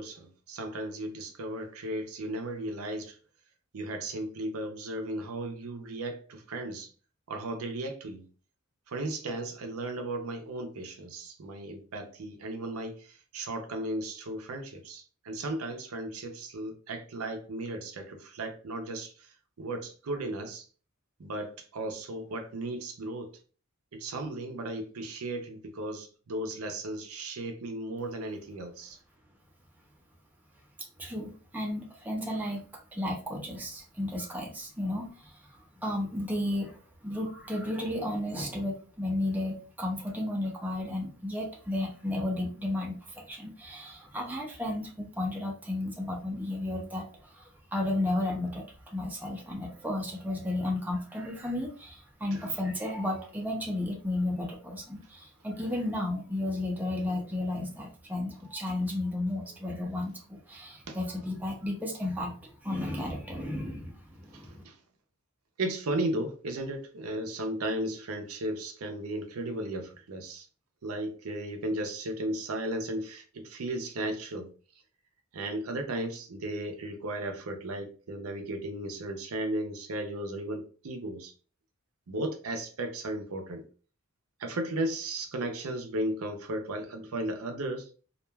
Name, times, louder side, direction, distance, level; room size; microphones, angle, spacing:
voice 1, 0.0-3.2 3.7-6.9 7.3-8.3 8.9-19.3 19.6-20.7 21.2-23.4 23.9-29.0 60.9-61.0 64.3-64.8 65.6-70.5 70.8-74.5 75.3-81.3 82.1-83.6 84.4-87.9, right 1 dB, 80° right, 0.5 m, -35 dB
voice 2, 31.0-64.6, left 1 dB, 10° right, 0.6 m, -33 dB
3.1 x 2.4 x 2.2 m
head